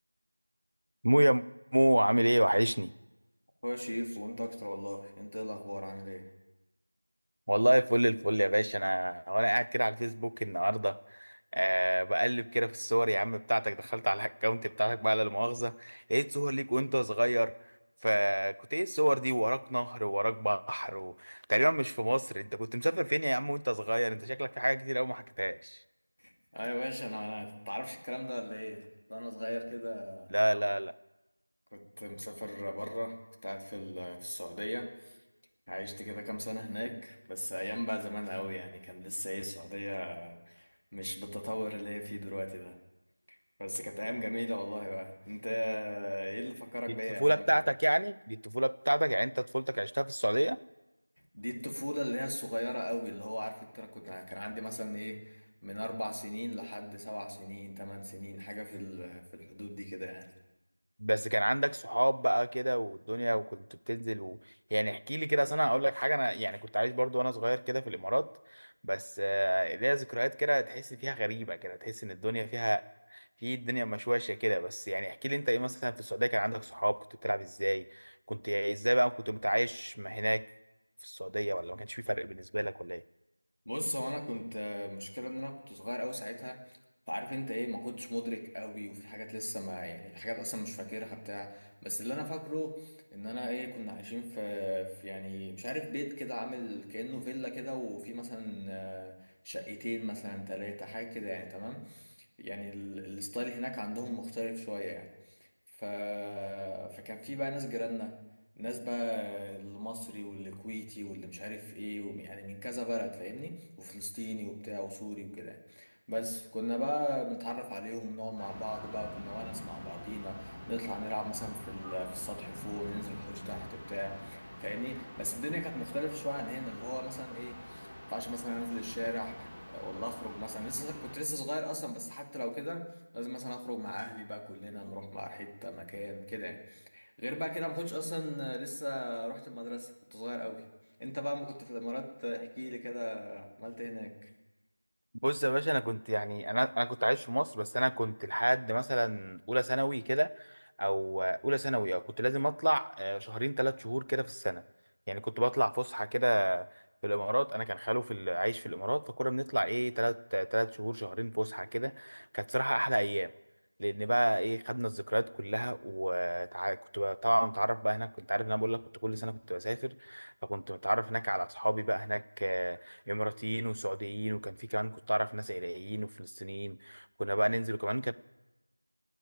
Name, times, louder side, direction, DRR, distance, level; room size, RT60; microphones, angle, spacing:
voice 1, 1.0-1.4 1.7-2.9 7.5-17.5 18.0-25.8 30.3-30.9 46.9-50.6 61.0-64.4 64.7-72.8 73.1-80.4 81.0-83.0 145.2-154.6 155.1-156.7 157.0-163.3 163.8-178.1, right 1 dB, 60° right, 17 dB, 0.5 m, -30 dB
voice 2, 3.6-6.3 26.2-30.3 31.7-33.2 33.4-35.2 35.7-42.8 43.3-47.5 51.3-60.3 83.7-86.8 87.1-105.5 105.8-108.2 108.6-132.9 133.1-140.6 141.0-144.3, equal, 75° left, 3 dB, 2.6 m, -38 dB
sound 1, 118.4-131.2, left 1 dB, 15° left, 1.8 m, -46 dB
13.0 x 9.1 x 9.0 m, 1.0 s
figure-of-eight pair, 180°, 0 cm